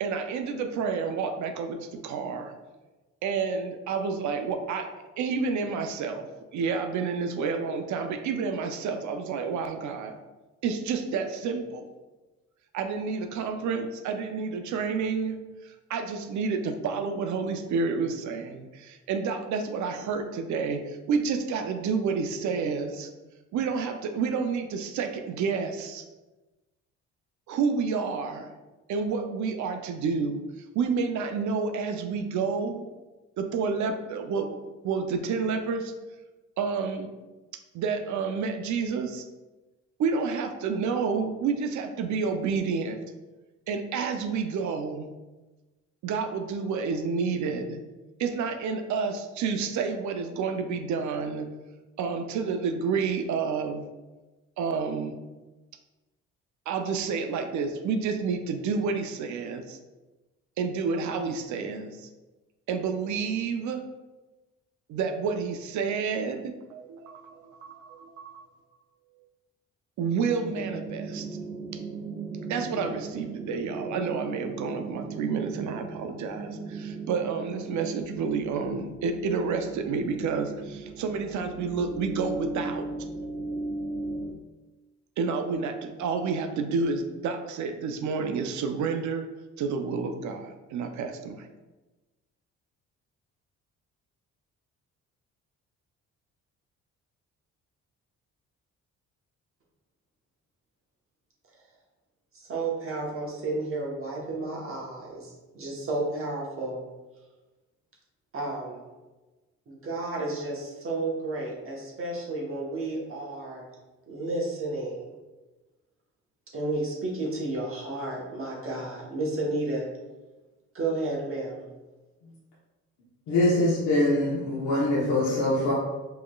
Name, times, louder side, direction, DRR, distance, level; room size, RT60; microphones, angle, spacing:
voice 1, 0.0-2.5 3.2-6.3 6.5-10.1 10.6-11.9 12.7-23.1 23.5-26.0 27.5-28.5 28.9-30.4 30.7-32.9 33.4-34.6 34.8-35.9 36.6-37.1 37.7-39.2 40.0-43.0 43.7-45.1 46.0-47.8 48.2-51.5 52.0-53.8 54.6-55.2 56.7-59.8 60.6-62.1 62.7-63.8 64.9-68.4 70.0-71.3 72.4-82.9 85.2-89.3 89.6-91.5, right 5 dB, 70° right, 6 dB, 0.5 m, -29 dB
sound 1, 70.4-84.3, right 3 dB, ahead, 1.1 m, -37 dB
voice 2, 102.3-106.8 108.3-108.8 109.7-113.6 114.1-115.0 116.5-119.9 120.7-121.6, right 2 dB, 45° right, -3 dB, 1.1 m, -32 dB
voice 3, 123.3-125.7, left 1 dB, 90° left, -7 dB, 1.0 m, -23 dB
4.8 x 3.0 x 2.3 m, 1.1 s
cardioid pair, 90°, 30 cm